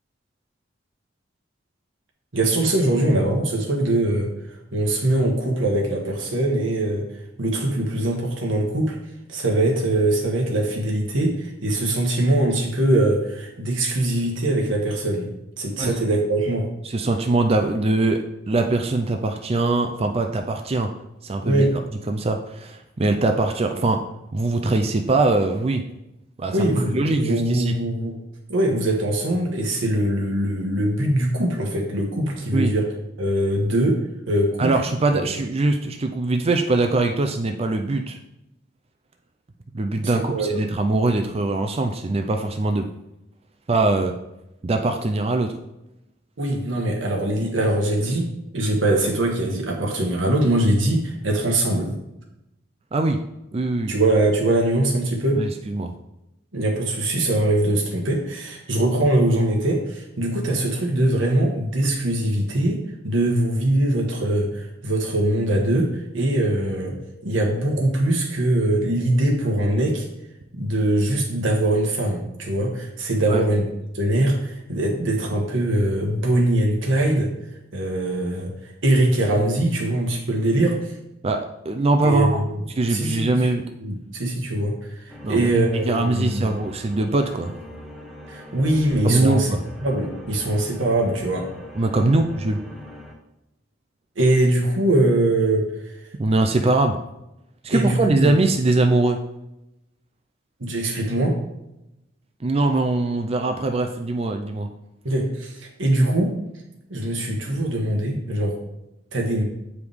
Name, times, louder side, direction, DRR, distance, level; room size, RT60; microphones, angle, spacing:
voice 1, 2.3-4.3 4.7-7.1 7.4-9.0 9.3-15.3 15.6-16.7 21.4-21.7 26.5-28.2 28.5-32.9 33.2-34.7 35.2-35.3 40.3-40.5 46.4-48.3 48.5-51.9 53.9-55.4 56.5-67.0 67.2-70.0 70.5-73.7 73.9-77.3 77.7-80.9 82.0-82.4 82.9-83.5 83.8-84.7 85.3-86.5 88.3-89.5 89.8-91.5 94.2-95.6 97.7-98.4 100.6-101.4 105.0-106.4 106.9-108.6 109.1-109.4, right 1 dB, 90° right, 1 dB, 1.5 m, -22 dB
voice 2, 16.8-20.9 21.2-21.6 22.1-24.0 24.3-25.8 26.4-27.7 32.5-32.7 34.6-38.2 39.7-42.9 43.7-44.1 44.6-45.5 52.9-53.2 53.5-53.9 55.4-55.9 73.3-73.4 81.2-82.4 82.8-83.6 85.2-87.6 89.0-89.6 91.8-92.6 96.2-97.0 97.6-99.2 102.4-104.7, right 2 dB, 30° right, 5 dB, 0.4 m, -22 dB
sound 1, 85.1-93.1, left 1 dB, ahead, 1.0 m, -42 dB
8.0 x 4.9 x 3.6 m, 0.89 s
head